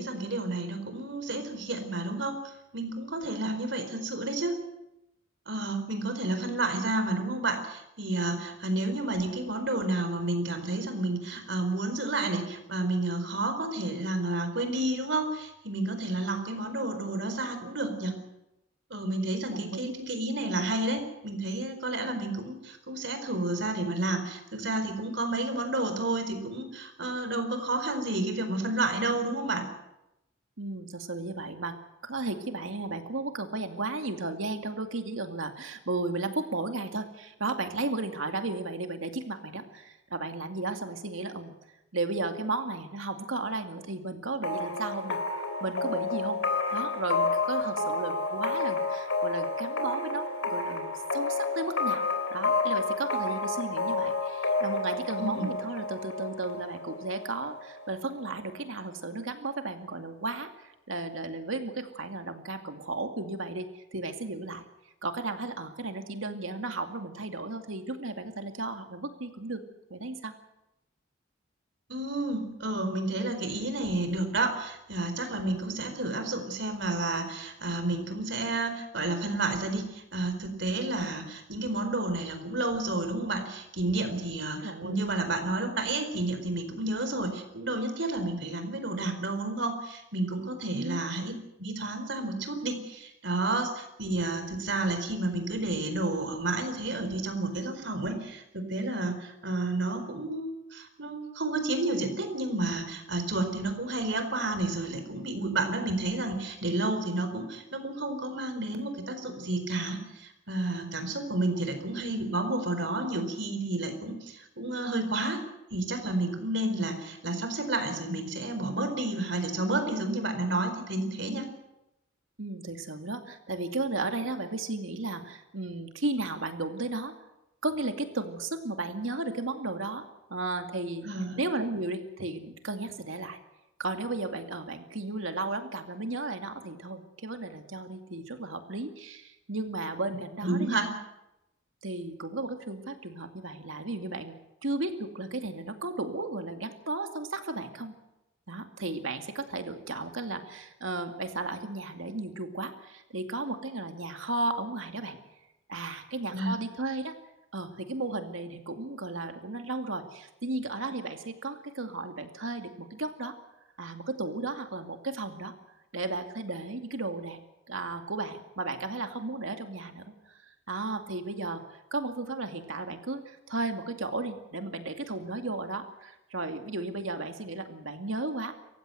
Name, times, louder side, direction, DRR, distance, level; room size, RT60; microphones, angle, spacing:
voice 1, 0.0-4.6 5.5-18.1 18.9-29.6 55.2-55.5 71.9-91.3 91.6-115.4 115.7-121.5 131.0-131.4 140.4-140.9 156.3-156.6, right 2 dB, 60° right, 7 dB, 4.4 m, -31 dB
voice 2, 19.5-19.9 30.6-31.7 32.0-41.5 41.9-45.2 45.6-46.4 46.7-64.6 65.0-69.6 69.9-70.3 84.6-85.0 90.7-91.1 122.4-127.1 127.6-130.0 130.3-131.1 131.4-133.4 133.8-140.8 141.8-144.3 144.6-147.9 148.5-155.2 155.7-157.1 157.5-163.3 163.8-165.5 165.9-167.4 167.7-170.0 170.7-171.6 171.9-178.5, right 2 dB, 85° right, 6 dB, 2.4 m, -34 dB
sound 1, 44.4-57.9, left 3 dB, 85° left, 3.1 m, -30 dB
27.5 x 15.5 x 7.9 m, 0.89 s
head